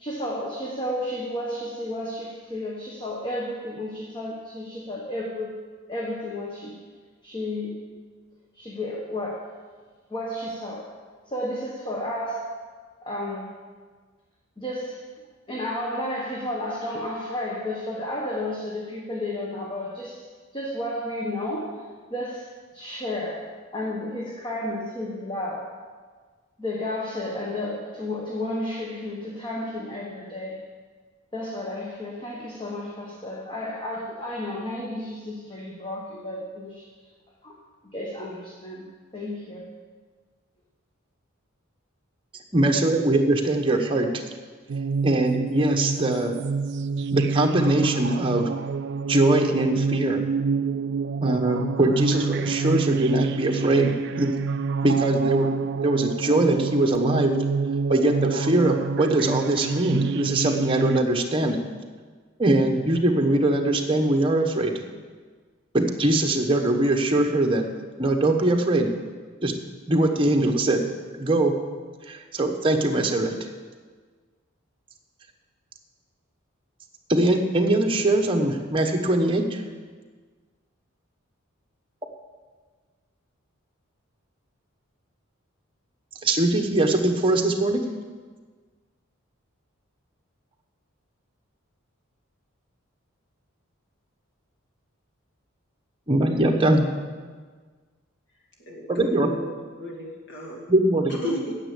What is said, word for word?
she saw she saw she what she see what she feel, she saw everything, and she told she she told every everything what she she she get what what she saw. So this is for us, um just in our life, you told us don't afraid, but for the other also the people they don't know about, just just what we know, let's share, and his kindness, his love, the God said, and the, to to worship him, to thank him every day. That's what I feel. Thank you so much, Pastor. I I I know my English is just really broken, but you sh- you guys understand. Thank you. Meseret, we understand your heart. And yes, the, the combination of joy and fear, uh, where Jesus assures her, do not be afraid, because there, there was a joy that he was alive, but yet the fear of, what does all this mean? This is something I don't understand. And usually when we don't understand, we are afraid. But Jesus is there to reassure her that, no, don't be afraid. Just do what the angel said. Go. So thank you, Meseret. Any, any other shares on Matthew twenty-eight? Susie, you have something for us this morning? Not yet done. Okay, you're on. Good morning. Um, Good morning.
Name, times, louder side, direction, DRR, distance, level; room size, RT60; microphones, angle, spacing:
voice 1, 0.0-5.6 5.9-6.8 7.2-7.9 8.5-9.5 10.1-11.0 11.3-12.7 13.0-13.6 14.6-15.1 15.5-25.8 26.6-30.7 31.3-36.9 37.4-37.6 37.9-38.9 39.1-39.8, left 1 dB, 20° left, -2 dB, 1.2 m, -32 dB
voice 2, 42.5-44.2 45.0-46.4 47.1-48.5 49.1-50.2 51.2-53.9 54.2-54.3 54.8-57.4 57.9-61.6 62.4-64.8 65.7-67.7 68.0-68.9 69.4-69.5 69.9-70.9 71.2-71.5 72.1-73.3 77.1-79.6 86.2-87.8 96.1-96.9 98.9-99.3 100.7-101.2, right 1 dB, 25° right, 3 dB, 1.1 m, -22 dB
sound 1, 44.7-61.0, right 5 dB, 55° right, 0.3 m, -27 dB
voice 3, 98.7-100.7 101.2-101.6, left 1 dB, 55° left, -2 dB, 2.5 m, -33 dB
10.0 x 7.2 x 8.5 m, 1.5 s
head